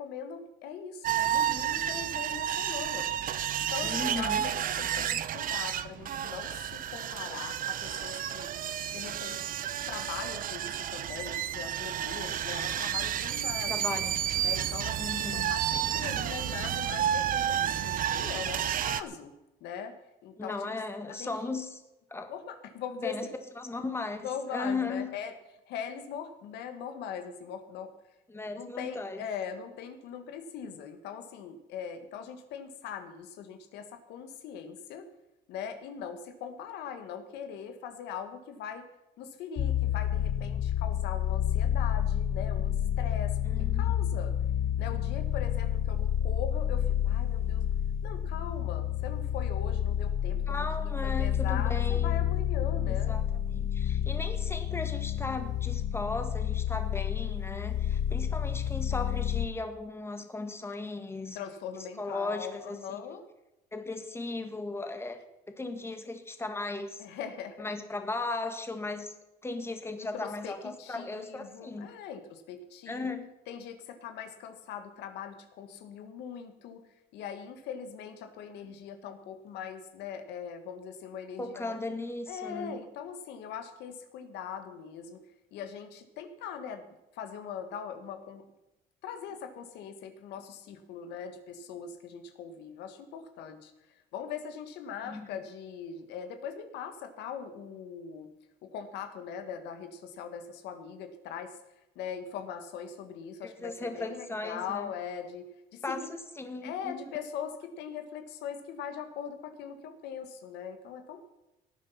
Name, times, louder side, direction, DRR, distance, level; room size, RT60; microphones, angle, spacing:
voice 1, 0.0-3.1 3.6-8.5 8.9-9.5 9.9-14.0 14.4-19.3 19.6-20.0 20.2-20.7 21.1-21.6 22.3-23.3 24.2-25.3 25.7-27.9 28.6-35.1 35.5-38.9 39.2-43.4 43.7-44.4 44.8-47.7 48.0-53.2 61.3-63.3 67.0-67.7 70.0-73.1 73.5-76.8 77.1-81.8 82.3-85.2 85.5-86.9 87.1-88.4 89.0-98.3 98.6-101.6 102.0-106.1 106.6-111.2, left 7 dB, 85° left, 8 dB, 1.8 m, -41 dB
playground carrousel, 1.0-19.0, right 10 dB, 55° right, 0.9 m, -31 dB
voice 2, 3.8-4.5 13.7-14.2 15.0-15.5 20.4-21.8 22.1-22.3 23.0-23.3 23.6-25.1 28.3-29.2 43.5-44.0 50.5-52.2 52.9-53.2 53.5-61.4 62.0-63.0 63.7-65.2 65.5-67.0 67.6-69.1 69.4-71.9 72.9-73.3 81.4-82.8 95.1-95.3 103.4-104.9 105.8-107.0, left 3 dB, 15° left, 7 dB, 1.9 m, -36 dB
sound 1, 39.6-59.5, left 10 dB, 45° left, 1.0 m, -29 dB
17.5 x 9.6 x 5.9 m, 0.94 s
cardioid pair, 110°, 17 cm